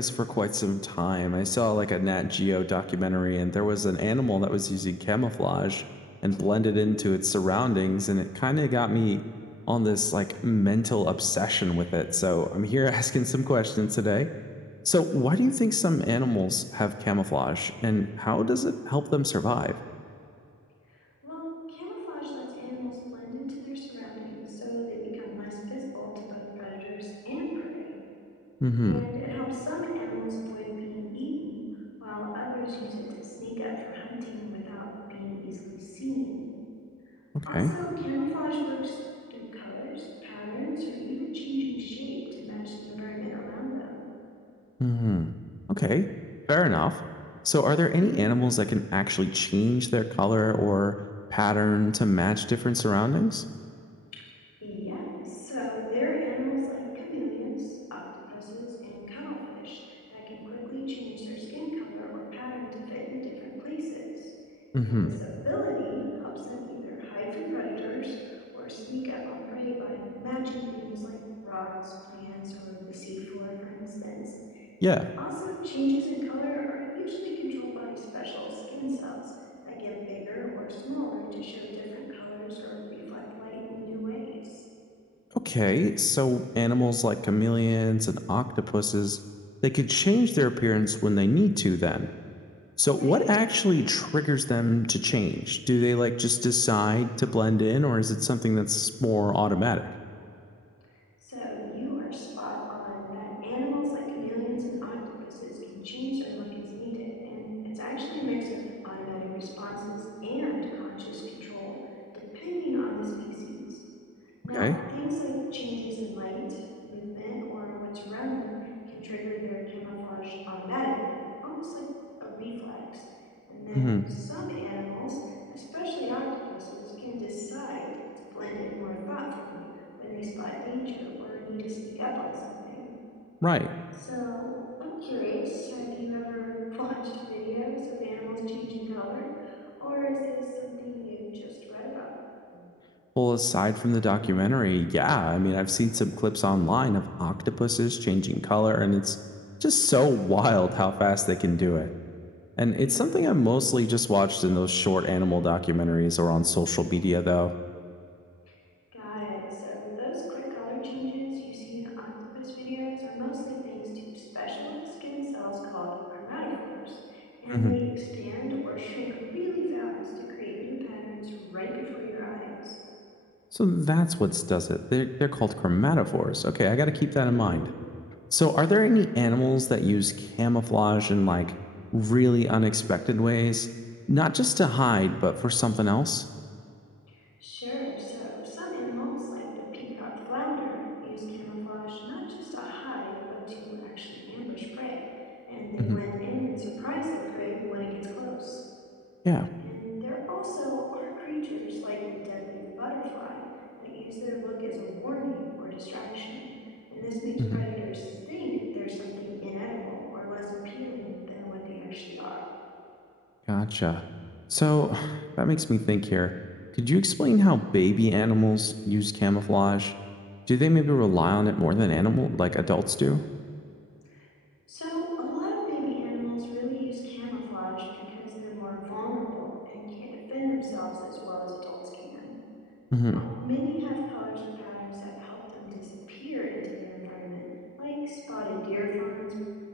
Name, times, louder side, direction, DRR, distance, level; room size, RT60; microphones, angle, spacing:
voice 1, 0.0-5.8 6.2-9.2 9.7-14.3 14.8-19.7 28.6-29.0 37.3-37.7 44.8-45.3 45.8-46.1 46.5-46.9 47.4-50.9 51.3-53.4 64.7-65.1 74.8-75.1 85.4-89.2 89.6-92.1 92.8-99.9 114.5-114.8 123.7-124.0 133.4-133.7 143.2-149.2 149.6-151.9 152.6-157.5 167.5-167.8 173.5-177.6 178.3-181.5 181.9-183.7 184.1-186.2 195.9-196.0 199.2-199.5 207.5-207.6 213.5-214.0 214.5-216.3 216.8-219.9 220.5-223.2 232.9-233.2, left 2 dB, 20° left, 12 dB, 0.7 m, -24 dB
voice 2, 6.7-7.0 15.2-15.5 21.2-28.0 28.8-31.6 32.0-36.5 37.4-39.0 39.3-44.1 48.0-48.3 54.6-59.8 60.1-64.3 64.8-74.2 75.2-79.3 79.6-84.6 92.9-93.3 101.2-111.8 112.1-113.8 114.5-118.5 118.9-121.8 122.2-123.0 123.5-127.9 128.3-129.7 130.0-132.9 134.1-142.2 142.5-142.7 152.8-153.3 158.5-158.6 158.9-172.8 177.2-177.6 187.1-194.9 195.5-198.6 199.6-203.5 203.8-206.5 206.9-212.4 224.1-224.3 224.7-232.4 233.1-237.5 237.8-239.4, left 1 dB, 80° left, -1 dB, 6.3 m, -35 dB
20.5 x 14.0 x 9.8 m, 2.6 s
head